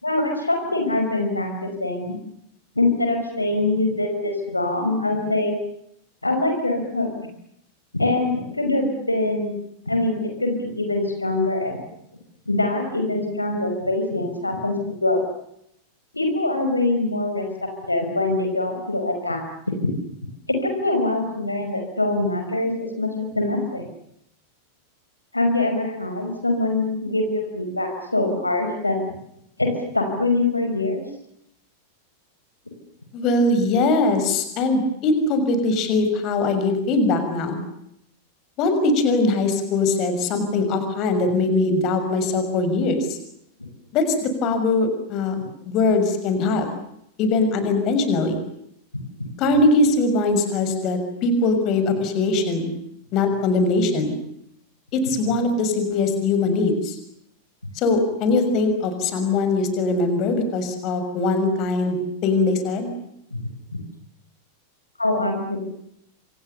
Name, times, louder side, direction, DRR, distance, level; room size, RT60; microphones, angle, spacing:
voice 1, 0.0-2.1 2.8-5.5 6.2-7.1 7.9-9.5 9.9-11.8 12.5-15.2 16.1-17.5 17.9-19.4 19.8-19.9 20.5-23.9 25.3-29.0 29.6-29.7 29.9-31.0 49.2-49.3 63.3-63.4 63.7-63.8 65.0-65.6, left 2 dB, 85° left, 5 dB, 5.4 m, -23 dB
voice 2, 33.1-37.6 38.6-43.2 43.9-45.4 45.7-46.7 47.2-48.4 49.4-52.7 53.1-54.1 54.9-57.0 57.7-62.9, left 3 dB, 40° left, 8 dB, 6.2 m, -21 dB
29.0 x 27.0 x 6.9 m, 0.75 s
figure-of-eight pair, 90°, 0 cm